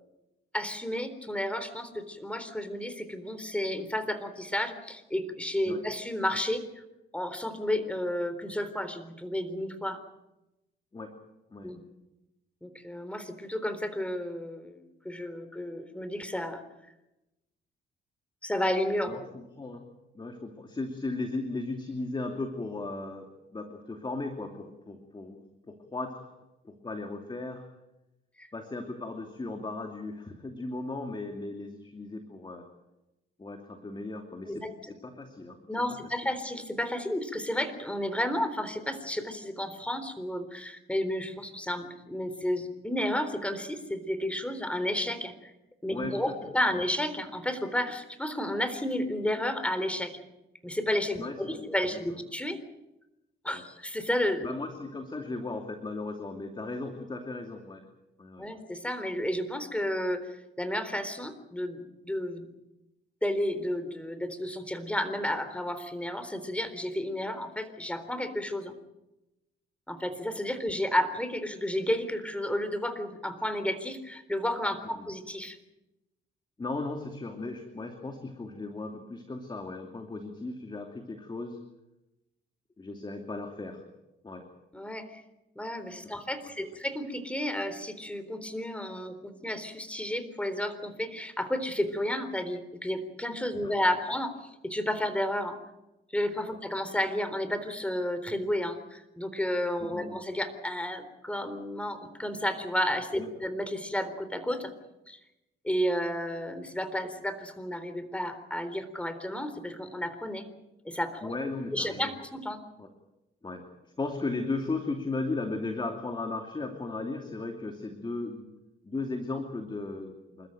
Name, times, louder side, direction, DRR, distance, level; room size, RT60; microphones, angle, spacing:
voice 1, 0.5-6.6 7.1-10.0 11.6-11.8 12.6-16.6 18.4-19.1 28.4-28.5 34.5-34.7 35.7-45.5 45.8-50.2 50.6-52.6 53.4-54.5 58.4-62.4 63.2-68.7 69.9-75.6 84.7-85.2 85.6-95.6 96.1-104.7 105.1-105.2 105.6-110.5 110.8-111.4 111.7-112.6, left 1 dB, 5° left, 10 dB, 3.8 m, -32 dB
voice 2, 19.1-26.3 26.6-27.7 28.5-32.7 33.4-35.6 45.9-46.4 51.2-51.6 51.9-52.2 53.5-53.6 54.4-57.8 58.2-58.5 75.0-75.1 76.6-81.6 82.8-83.8 84.2-84.5 86.0-86.5 93.6-93.7 99.9-100.2 103.2-103.3 111.2-112.2 112.8-112.9 113.4-113.7 114.0-118.5 118.8-120.5, left 3 dB, 25° left, 4 dB, 2.8 m, -36 dB
29.0 x 13.5 x 9.2 m, 0.96 s
cardioid pair, 90°, 20 cm